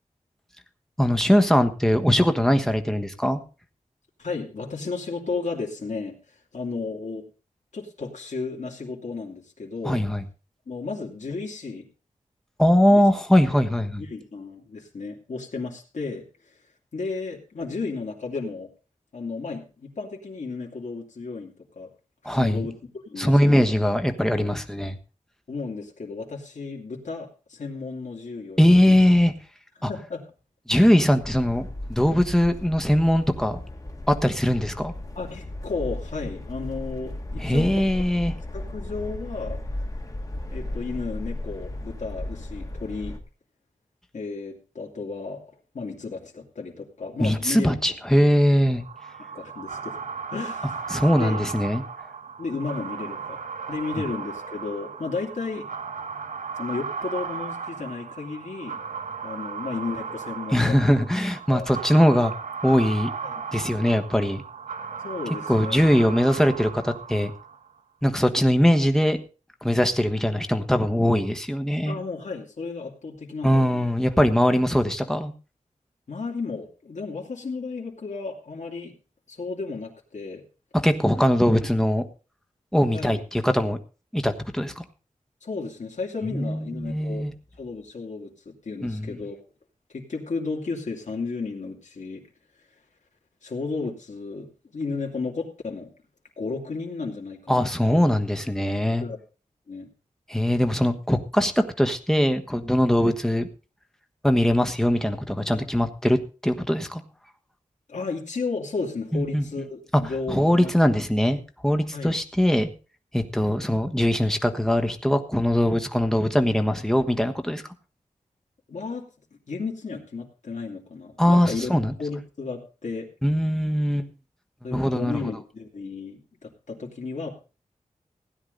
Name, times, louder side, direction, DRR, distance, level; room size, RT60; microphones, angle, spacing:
voice 1, 1.0-3.4 9.8-10.2 12.6-14.0 22.2-22.7 23.2-25.0 28.6-29.3 29.8-29.9 30.7-33.6 34.1-34.9 37.4-38.3 47.2-48.8 50.9-51.8 60.5-62.3 62.6-63.1 63.5-64.4 65.5-67.3 68.0-69.2 69.6-72.0 73.4-75.3 80.7-82.0 82.7-83.8 84.1-84.8 86.3-87.3 88.8-89.2 97.5-99.0 100.3-103.5 104.2-107.0 109.1-109.4 109.9-110.0 110.3-112.7 113.1-117.6 121.2-121.9 123.2-124.1 124.7-125.2, equal, 5° left, 6 dB, 1.3 m, -21 dB
voice 2, 4.2-6.2 6.5-7.3 7.7-10.0 10.7-11.9 12.9-13.0 14.0-16.3 16.9-18.7 19.1-21.9 22.3-22.7 23.1-23.7 24.3-24.6 25.5-29.0 29.8-30.2 35.1-37.8 38.5-39.6 40.5-43.2 44.1-45.4 45.7-47.7 49.3-50.0 50.3-50.8 51.2-51.4 52.4-53.4 53.7-55.7 56.6-58.8 59.2-60.7 61.5-61.7 63.2-63.4 65.0-65.8 71.9-73.9 76.1-78.9 79.3-80.4 82.9-83.2 85.4-87.3 87.6-89.4 89.9-92.2 93.4-95.9 96.4-98.0 99.0-99.2 99.7-99.9 107.9-110.7 111.9-112.2 118.7-119.1 119.3-121.7 122.0-123.1 124.6-127.3, left 4 dB, 65° left, 0 dB, 2.7 m, -33 dB
sound 1, 31.2-43.2, left 1 dB, 25° left, 1.6 m, -35 dB
sound 2, 48.8-67.7, right 6 dB, 80° right, 1.2 m, -36 dB
16.5 x 10.0 x 3.9 m, 0.35 s
wide cardioid pair, 125°, 13 cm